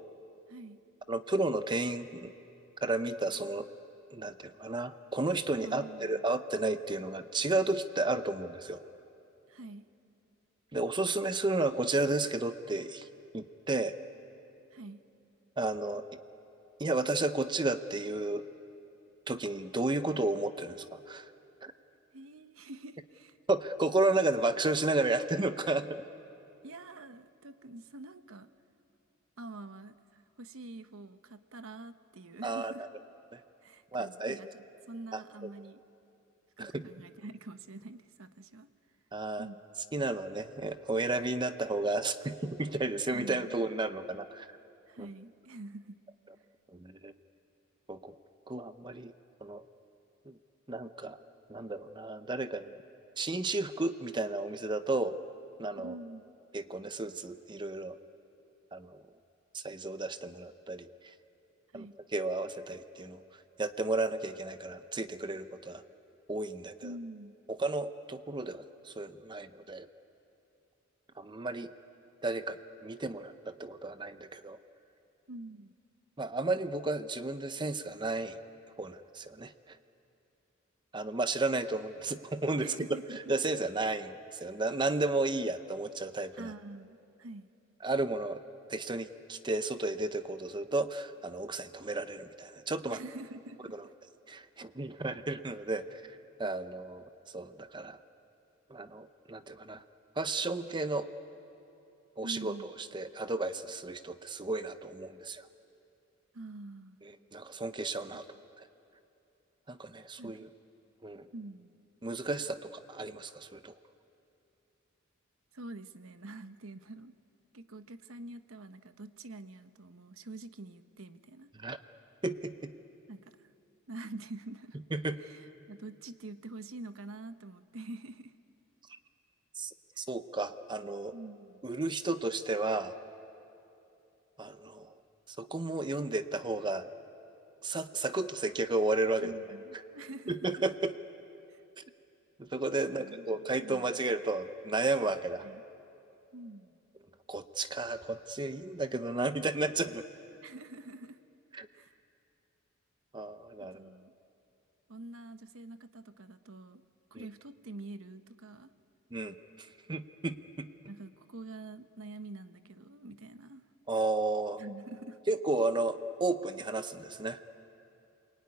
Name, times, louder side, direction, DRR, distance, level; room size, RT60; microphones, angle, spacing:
voice 1, 0.5-0.8 5.6-6.2 9.5-9.9 14.7-15.0 22.1-23.4 26.6-28.5 29.4-32.9 33.6-35.8 36.6-38.7 39.4-39.6 43.1-43.6 44.9-46.0 55.8-56.2 61.7-62.0 66.8-67.3 75.3-75.7 82.6-83.2 83.8-84.0 86.4-87.5 92.9-93.9 102.2-102.7 106.3-107.0 108.1-108.2 110.2-110.4 111.3-111.8 115.5-117.1 117.5-121.5 123.1-123.3 123.9-124.8 125.2-128.3 131.1-131.6 139.2-140.5 141.5-141.6 142.9-144.0 145.4-145.6 146.3-146.8 150.4-151.2 151.7-152.0 153.7-154.1 154.9-156.8 157.1-158.7 160.9-163.6 164.6-165.2, right 2 dB, 80° right, 11 dB, 1.0 m, -46 dB
voice 2, 1.1-2.3 2.8-3.7 4.1-8.8 10.7-13.1 13.3-13.9 15.6-16.0 16.8-18.4 19.3-21.3 21.6-21.7 23.5-26.0 32.4-32.7 33.3-33.4 33.9-34.4 35.1-35.5 36.6-36.9 39.1-39.5 39.9-44.5 45.0-45.1 46.7-47.1 47.9-48.1 48.5-49.1 49.4-49.6 50.3-50.4 50.7-51.2 51.5-52.8 53.2-55.2 55.6-56.0 56.5-58.0 58.7-59.0 59.5-60.9 61.7-61.9 62.1-63.2 63.6-65.8 66.3-66.9 67.6-69.9 71.2-71.7 72.2-72.6 72.8-74.6 76.2-78.4 78.8-79.8 80.9-82.8 83.3-86.5 87.8-88.4 88.7-93.0 93.7-93.8 94.3-96.0 96.4-97.0 97.3-98.0 98.7-99.8 100.2-101.1 102.2-102.5 102.9-105.5 107.3-108.2 109.7-110.5 111.0-111.3 112.0-113.7 121.6-121.8 122.2-122.7 124.9-125.2 129.6-129.7 130.0-131.1 131.6-132.9 134.4-134.9 135.4-136.9 137.6-139.3 140.3-140.9 141.8-141.9 142.4-145.5 147.3-150.0 151.5-151.7 153.1-153.8 157.1-157.3 159.1-160.7 163.9-164.6 165.3-167.4, right 2 dB, 20° right, 11 dB, 0.7 m, -33 dB
28.0 x 22.0 x 9.6 m, 2.8 s
head